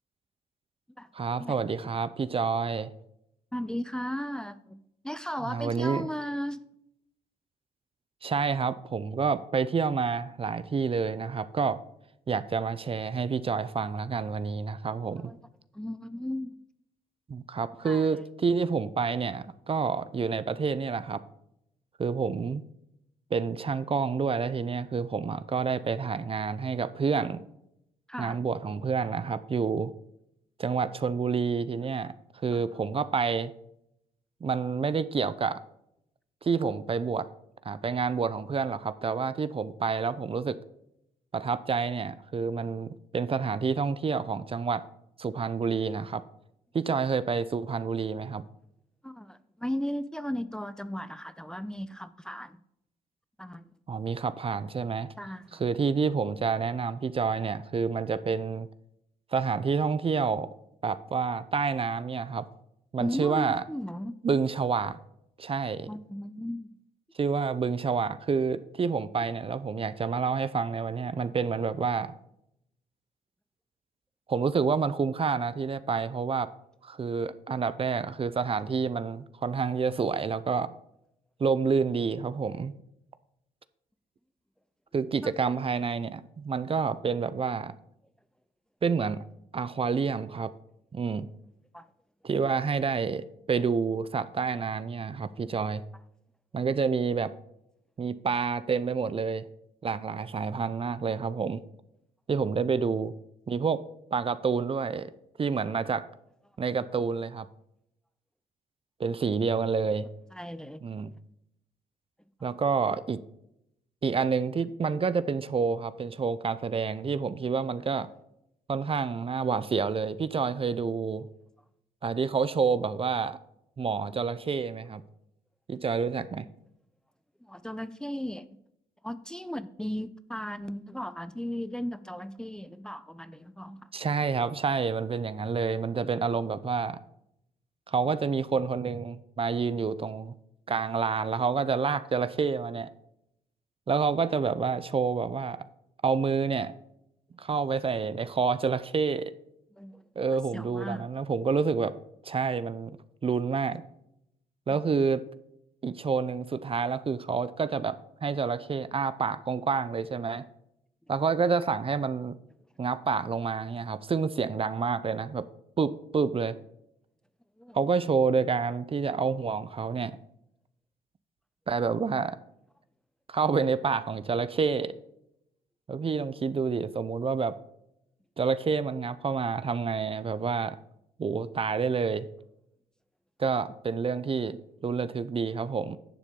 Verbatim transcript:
ครับสวัสดีครับพี่จอยสวัสดีค่ะได้ข่าวอ่าว่าไปวันนี้เที่ยวมาใช่ครับผมก็ไปเที่ยวมาหลายที่เลยนะครับก็อยากจะมาแชร์ให้พี่จอยฟังแล้วกันวันนี้นะครับผมอืมครับคือค่ะที่ที่ผมไปเนี่ยก็อยู่ในประเทศนี่แหละครับคือผมเป็นช่างกล้องด้วยแล้วทีเนี้ยคือผมอะก็ได้ไปถ่ายงานให้กับเพื่อนค่ะงานบวชของเพื่อนนะครับอยู่จังหวัดชลบุรีทีเนี้ยคือผมก็ไปมันไม่ได้เกี่ยวกับที่ผมไปบวชอ่าไปงานบวชของเพื่อนหรอกครับแต่ว่าที่ผมไปแล้วผมรู้สึกประทับใจเนี่ยคือมันเป็นสถานที่ท่องเที่ยวของจังหวัดสุพรรณบุรีนะครับ พี่จอยเคยไปสุพรรณบุรีไหมครับก็ไม่ได้เที่ยวในตัวจังหวัดอะค่ะแต่ว่ามีขับผ่านผ่านอ๋อมีขับผ่านใช่ไหมตาคือที่ที่ผมจะแนะนำพี่จอยเนี่ยคือมันจะเป็นสถานที่ท่องเที่ยวแบบว่าใต้น้ำเนี่ยครับมัอืนชื่อว่ามบึงฉวากใช่อืมชื่อว่าบึงฉวากคือที่ผมไปเนี่ยแล้วผมอยากจะมาเล่าให้ฟังในวันเนี้ยมันเป็นเหมือนแบบว่า ผมรู้สึกว่ามันคุ้มค่านะที่ได้ไปเพราะว่าคืออันดับแรกอะคือสถานที่มันค่อนข้างที่จะสวยแล้วก็ร่มรื่นดีครับผมคือกิจกรรมภายในเนี่ยมันก็เป็นแบบว่าเป็นเหมือนอควาเรียมครับอืมที่ว่าให้ได้ไปดูสัตว์ใต้น้ำเนี่ยครับพี่จอยมันก็จะมีแบบมีปลาเต็มไปหมดเลยหลากหลายสายพันธุ์มากเลยครับผมที่ผมได้ไปดูมีพวกปลาการ์ตูนด้วยที่เหมือนมาจากในการ์ตูนเลยครับเป็นสีเดียวกันเลยใช่เลยอืม แล้วก็อีกอีกอันหนึงที่มันก็จะเป็นโชว์ครับเป็นโชว์การแสดงที่ผมคิดว่ามันก็ค่อนข้างน่าหวาดเสียวเลยพี่จอยเคยดูอ่าที่เขาโชว์แบบว่าหมอจระเข้ไหมครับพี่จอยรู้จักไหมหมอจระเข้อ๋อที่เหมือนมีพรานหรือเปล่าคะที่เล่นกับจระเข้หรือเปล่าประมาณนี้หรือเปล่าคะใช่ครับใช่มันเป็นอย่างนั้นเลยมันจะเป็นอารมณ์แบบว่าเขาก็จะมีคนคนหนึ่งมายืนอยู่ตรงกลางลานแล้วเขาก็จะลากจระเข้มาเนี่ย แล้วเขาก็จะแบบว่าโชว์แบบว่าเอามือเนี่ยเข้าไปใส่ในคอจระเข้มันเออหวาดผมดูตอเสียวมากนนั้นแล้วผมก็รู้สึกแบบใช่มันลุ้นมากแล้วคืออีกโชว์หนึ่งสุดท้ายแล้วคือเขาก็จะแบบให้จระเข้อ้าปากกว้างๆเลยใช่ไหมแล้วเขาก็จะสั่งให้มันงับปากลงมาเนี่ยครับซึ่งมันเสียงดังมากเลยนะแบบปึ๊บปึ๊บเลยเขาก็โชว์โดยการที่จะเอาหัวของเขาเนี่ย ไปแบบว่าเข้าไปในปากของจระเข้แล้วพี่ลองคิดดูดิสมมุติว่าแบบจระเข้มันงับเข้ามาทำไงแบบว่าโหตายได้เลยก็เป็นเรื่องที่รุนระทึกดีครับผม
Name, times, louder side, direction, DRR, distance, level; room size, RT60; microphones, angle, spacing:
voice 1, 1.1-2.9 5.4-6.1 8.2-11.8 12.3-15.3 17.3-21.2 22.0-22.6 23.3-27.4 28.2-29.9 30.6-33.5 34.4-35.6 36.4-37.3 37.6-40.6 41.3-44.9 45.2-46.2 46.7-48.4 53.9-55.1 55.5-58.7 59.3-60.5 60.8-62.5 62.9-63.6 64.2-65.0 65.4-65.9 67.2-72.1 74.3-76.5 76.8-80.7 81.4-82.7 84.9-87.7 88.8-89.2 89.5-90.5 90.9-91.3 92.2-95.8 96.5-97.3 98.0-99.5 99.8-101.6 102.3-103.1 103.5-103.8 104.1-105.1 105.4-106.0 106.6-107.5 109.0-110.1 110.8-111.1 112.4-113.2 114.0-118.1 118.7-121.3 122.0-123.4 123.8-125.0 125.7-126.5 133.9-137.0 137.9-140.3 140.7-142.9 143.9-145.7 146.0-146.7 147.3-149.3 150.2-151.9 152.2-153.0 153.2-153.8 154.7-155.2 155.8-160.4 161.1-162.3 162.8-165.5 165.8-166.5 167.7-170.2 171.7-172.4 173.3-174.9 175.9-177.6 178.4-180.8 181.2-182.3 183.4-186.0, right 5 dB, 35° right, 15 dB, 0.6 m, -28 dB
voice 2, 3.5-4.8 5.0-6.6 15.3-15.4 15.7-16.6 17.8-18.1 28.1-28.4 32.5-32.7 49.0-52.6 53.4-53.7 55.2-55.6 63.0-64.1 65.8-66.7 85.2-85.3 91.7-91.9 110.3-110.8 127.4-128.5 129.0-133.9 149.7-150.0 150.5-151.1 167.6-167.8, equal, 5° left, 13 dB, 0.6 m, -36 dB
11.0 x 7.1 x 3.8 m, 0.78 s
supercardioid pair, 60°, 16 cm